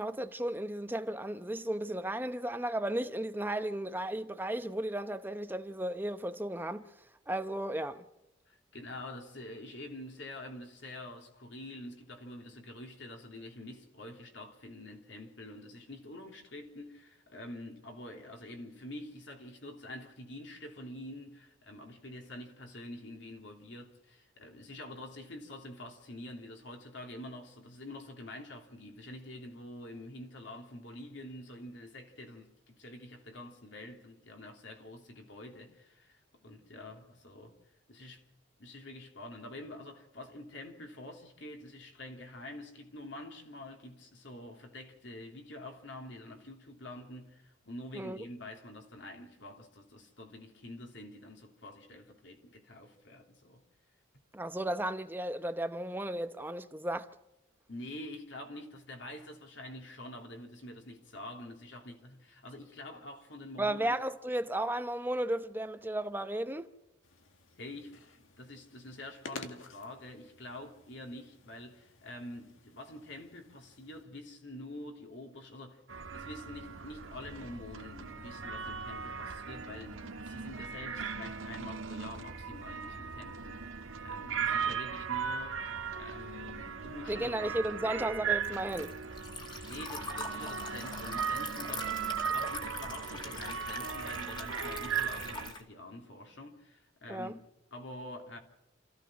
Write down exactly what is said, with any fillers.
schaut jetzt schon in diesen Tempel an sich so ein bisschen rein in diese Anlage, aber nicht in diesen heiligen Reich, Bereich, wo die dann tatsächlich dann diese Ehe vollzogen haben. Also ja. Genau, das ist eben sehr, eben das ist sehr skurril und es gibt auch immer wieder so Gerüchte, dass da irgendwelche Missbräuche stattfinden in Tempeln und das ist nicht unumstritten, ähm, aber also eben für mich, ich sage, ich nutze einfach die Dienste von ihnen, ähm, aber ich bin jetzt da nicht persönlich irgendwie involviert. Äh, es ist aber trotzdem, ich finde es trotzdem faszinierend, wie das heutzutage immer noch so, dass es immer noch so Gemeinschaften gibt. Das ist ja nicht irgendwo im Hinterland von Bolivien so irgendeine Sekte, das gibt es ja wirklich auf der ganzen Welt und die haben ja auch sehr große Gebäude und ja, also es ist Es ist wirklich spannend. Aber eben, also, was im Tempel vor sich geht, das ist streng geheim. Es gibt nur manchmal gibt's so verdeckte Videoaufnahmen, die dann auf YouTube landen. Und nur wegen dem weiß man, dass dann eigentlich war, dass, dass, dass dort wirklich Kinder sind, die dann so quasi stellvertretend getauft werden. So. Ach so, das haben die dir oder der Mormone jetzt auch nicht gesagt. Nee, ich glaube nicht, dass der weiß das wahrscheinlich schon, aber der würde es mir das nicht sagen. Das ist auch nicht. Also ich glaube auch von den Mormonen. Aber wärst du jetzt auch ein Mormone, dürfte der mit dir darüber reden? Hey, ich. Das ist, das ist eine sehr spannende Frage. Ich glaube eher nicht, weil ähm, was im Tempel passiert, wissen nur die Obersten, also das wissen nicht, nicht alle Mormonen, wissen, was im Tempel passiert, weil sie sind ja selbst vielleicht einmal pro Jahr maximal in diesem Tempel. Ähm, das ist ja wirklich nur... Ähm, Wir gehen da nicht jeden Sonntag, sag ich jetzt mal hin. Nee, das ist ja das Zentrum. Im Zentrum, das ist das Zentrum, weil wir dann für die Anforschung. Ähm, ja. Aber äh,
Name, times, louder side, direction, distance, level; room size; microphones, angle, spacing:
voice 1, 0.0-6.9 7.3-8.0 47.9-48.2 54.3-57.1 63.6-66.7 87.1-88.9 97.1-97.3, right 1 dB, 10° right, 0.8 m, -34 dB
voice 2, 8.5-37.6 37.9-38.2 38.6-53.6 57.7-63.8 67.6-68.0 68.4-75.8 76.1-85.7 85.9-87.5 89.7-97.4 97.7-98.4, left 1 dB, 65° left, 3.2 m, -47 dB
sound 1, 67.0-74.0, left 3 dB, 85° left, 1.8 m, -52 dB
sound 2, 75.9-95.5, right 6 dB, 90° right, 1.4 m, -38 dB
Liquid, 87.3-95.6, left 3 dB, 25° left, 2.1 m, -43 dB
28.5 x 15.0 x 6.2 m
head